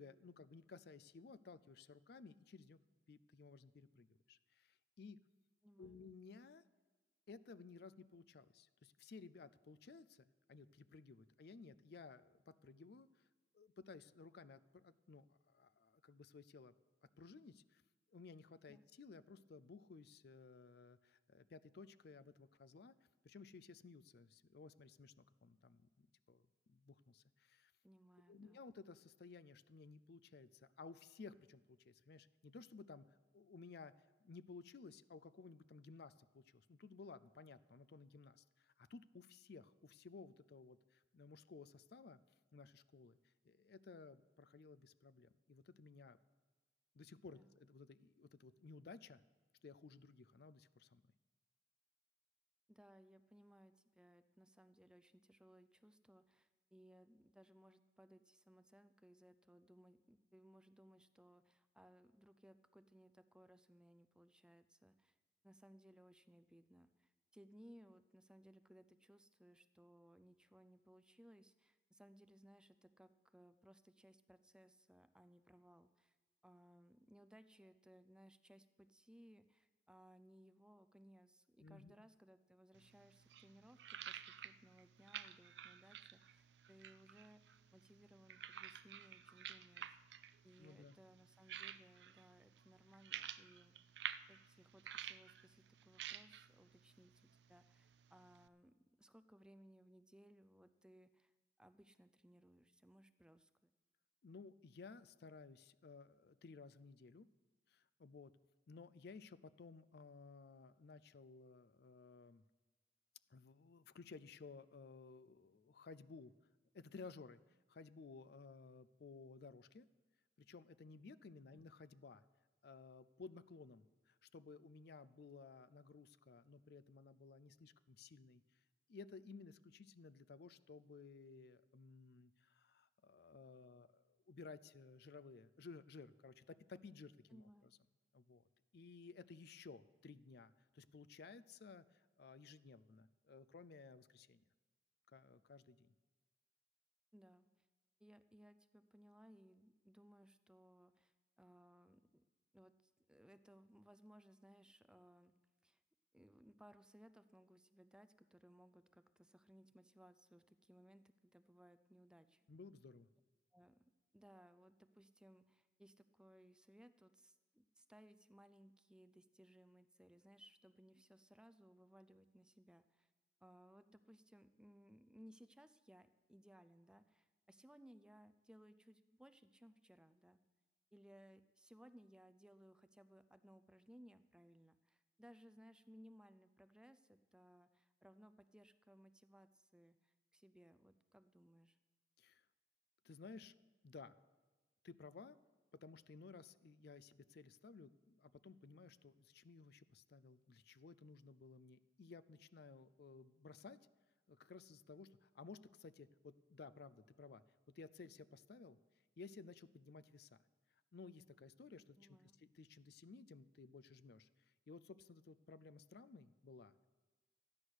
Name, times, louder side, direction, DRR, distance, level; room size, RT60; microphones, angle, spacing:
voice 1, 0.0-2.8 3.1-5.2 5.8-6.6 7.3-13.1 13.5-16.7 17.2-17.8 18.1-22.9 23.2-25.1 25.4-26.4 26.7-27.7 28.3-33.0 33.3-33.9 34.2-42.2 42.5-43.2 43.4-46.2 46.9-49.2 49.6-51.0 81.6-82.0 90.6-91.0 104.2-107.3 107.7-108.3 108.7-112.4 113.3-116.3 116.7-117.4 117.7-119.9 120.5-122.2 122.6-128.4 128.9-137.7 138.1-138.4 138.7-144.4 145.1-145.9 162.5-163.1 192.2-192.4 193.0-193.5 193.8-194.2 194.8-195.4 195.8-203.8 204.3-207.4 207.8-208.8 209.2-210.3 210.9-214.3 214.7-216.7, left 4 dB, 60° left, 14 dB, 0.4 m, -57 dB
voice 2, 5.6-6.0 18.7-18.8 27.8-28.6 47.3-47.5 52.7-65.1 65.4-76.1 76.4-90.0 90.4-93.8 94.3-97.2 97.5-101.3 101.6-103.7 121.5-121.6 137.3-137.7 147.1-147.7 148.0-152.2 152.5-155.3 155.6-155.8 156.1-162.5 163.5-163.8 164.1-173.1 173.4-180.4 180.9-191.8 212.0-212.4, equal, 5° right, 12 dB, 0.4 m, -65 dB
sound 1, 82.7-98.5, right 10 dB, 75° right, 0.4 m, -53 dB
13.5 x 9.7 x 6.3 m, 1.2 s
head